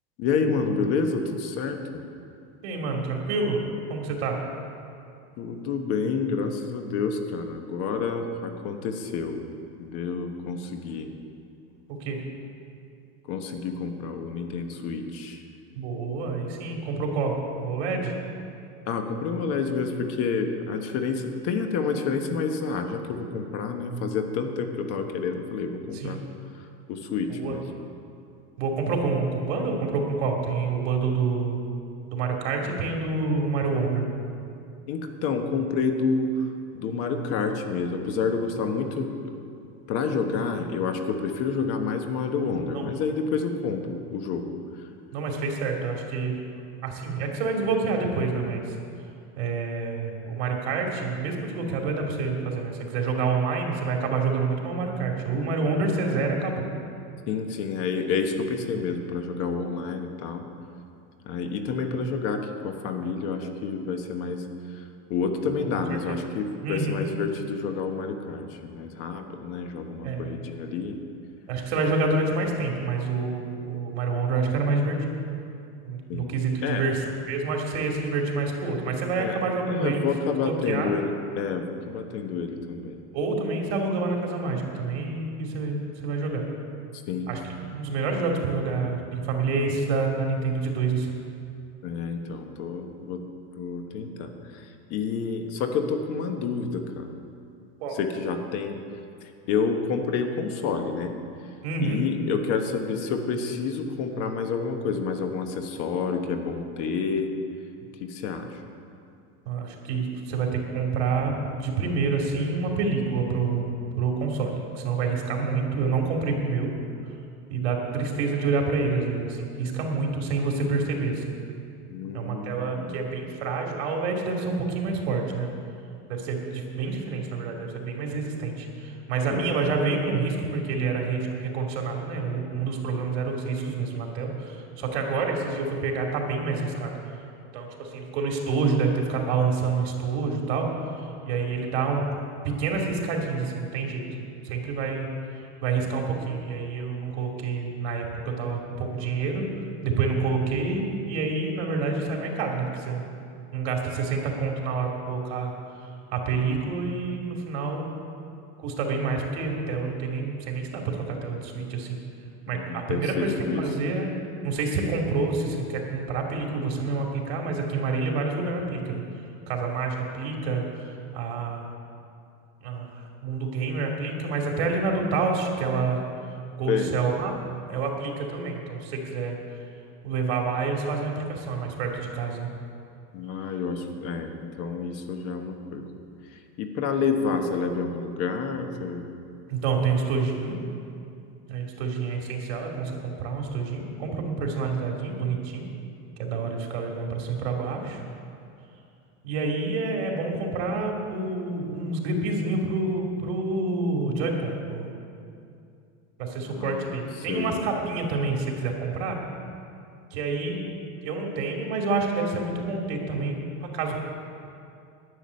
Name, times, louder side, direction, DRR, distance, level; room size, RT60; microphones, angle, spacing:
voice 1, 0.2-2.0 5.4-9.5 9.8-11.1 13.3-15.4 18.8-26.2 26.5-27.6 34.9-36.5 36.7-39.1 39.9-44.9 57.3-60.4 61.3-64.8 65.1-71.0 76.1-76.3 76.6-76.9 79.2-79.4 79.7-83.0 87.1-87.3 91.8-93.2 93.6-97.1 97.9-98.8 99.5-101.1 101.8-107.3 108.0-108.6 121.9-123.0 129.3-129.5 162.5-163.6 176.7-176.9 183.1-185.9 186.3-189.1 206.5-206.9 207.3-207.6, left 5 dB, 50° left, 6 dB, 1.2 m, -29 dB
voice 2, 2.6-4.4 11.9-12.2 15.7-18.1 25.9-26.2 27.4-27.6 28.6-31.6 32.1-34.1 42.7-42.9 45.1-46.4 46.8-48.7 49.4-56.7 65.9-66.2 66.6-67.0 70.0-70.4 71.5-75.1 75.8-80.0 80.4-80.9 83.1-86.5 87.3-91.1 97.8-98.0 101.6-102.0 109.5-116.7 117.5-121.3 122.1-125.5 126.1-137.0 137.5-142.0 142.4-144.1 144.4-145.1 145.4-153.1 153.5-155.5 155.8-157.9 158.6-162.0 162.5-164.1 164.4-169.2 169.5-171.7 172.6-176.0 176.5-177.3 177.7-179.4 180.0-182.5 189.5-190.6 191.5-195.7 196.2-198.0 199.2-204.9 206.2-209.2 210.1-210.7 211.0-214.0, right 4 dB, 75° right, 1 dB, 2.5 m, -28 dB
11.0 x 7.2 x 9.5 m, 2.5 s
supercardioid pair, 160°, 33 cm